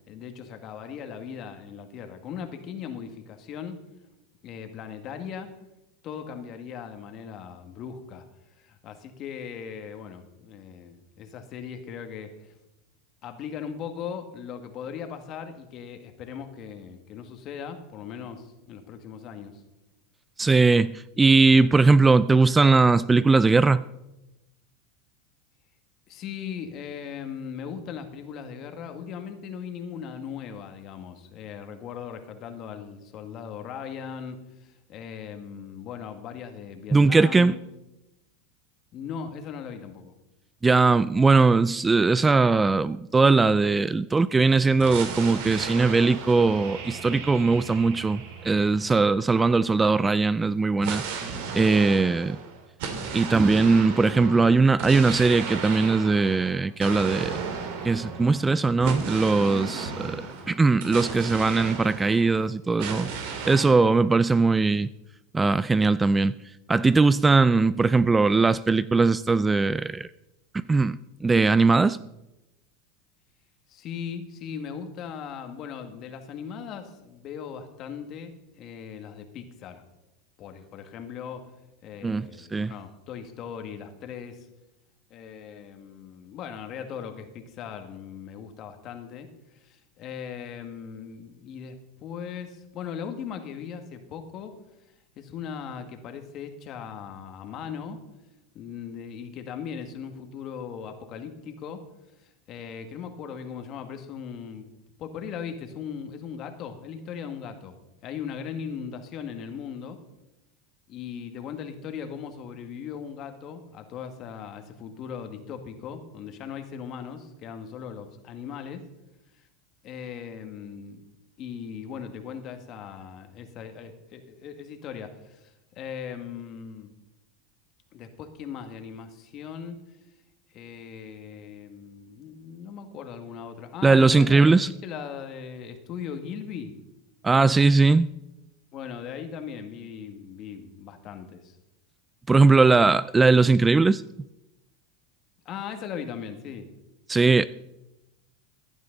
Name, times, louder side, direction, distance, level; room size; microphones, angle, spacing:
voice 1, 0.1-3.8 4.4-5.5 6.0-8.3 8.6-12.5 13.2-19.6 26.1-37.6 38.9-40.1 73.7-79.8 80.4-81.5 81.8-84.5 85.1-94.5 95.2-98.0 98.6-101.8 102.2-104.7 105.0-107.8 108.0-110.0 110.9-118.9 119.8-121.0 121.4-126.9 127.9-129.8 130.5-134.5 134.8-136.7 138.7-141.6 145.5-146.7, left 7 dB, 45° left, 1.9 m, -38 dB
voice 2, 20.4-23.8 36.9-37.5 40.6-51.0 51.5-52.4 53.1-57.4 57.8-63.1 63.5-64.9 65.3-66.3 66.7-70.1 70.5-72.0 82.0-82.7 133.8-134.7 137.2-138.1 142.3-144.0 147.1-147.5, right 3 dB, 15° right, 0.3 m, -20 dB
sound 1, 44.8-49.5 50.8-62.4 62.8-63.9, right 5 dB, 70° right, 2.5 m, -35 dB
16.0 x 11.0 x 3.9 m
supercardioid pair, 110°, 0 cm